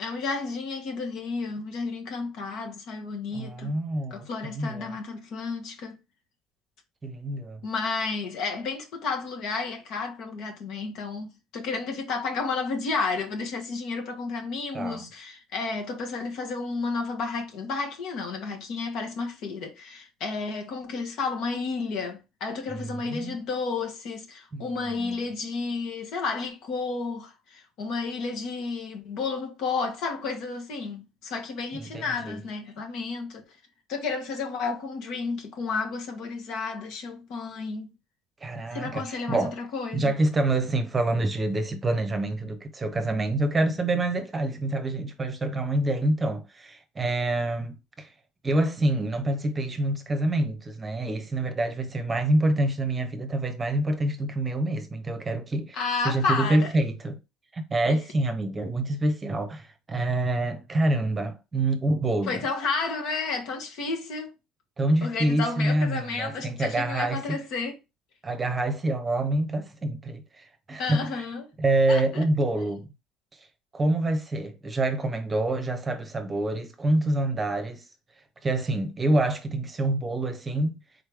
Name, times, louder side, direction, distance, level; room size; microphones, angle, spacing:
voice 1, 0.0-3.8 4.1-6.0 7.6-33.4 33.9-37.9 38.7-40.1 55.7-56.7 57.9-58.0 62.3-64.3 65.0-67.7 70.8-71.5 71.9-72.2, left 4 dB, 65° left, 1.3 m, -32 dB
voice 2, 3.3-4.3 4.5-4.9 7.0-7.6 14.7-15.1 22.7-23.4 24.5-25.2 31.7-32.4 38.4-39.5 39.9-48.1 48.4-55.8 56.0-57.2 57.5-62.4 64.8-67.4 68.2-71.1 71.6-72.9 73.7-77.8 78.4-80.8, right 2 dB, 20° right, 0.8 m, -26 dB
3.9 x 3.3 x 3.4 m
cardioid pair, 110°, 0 cm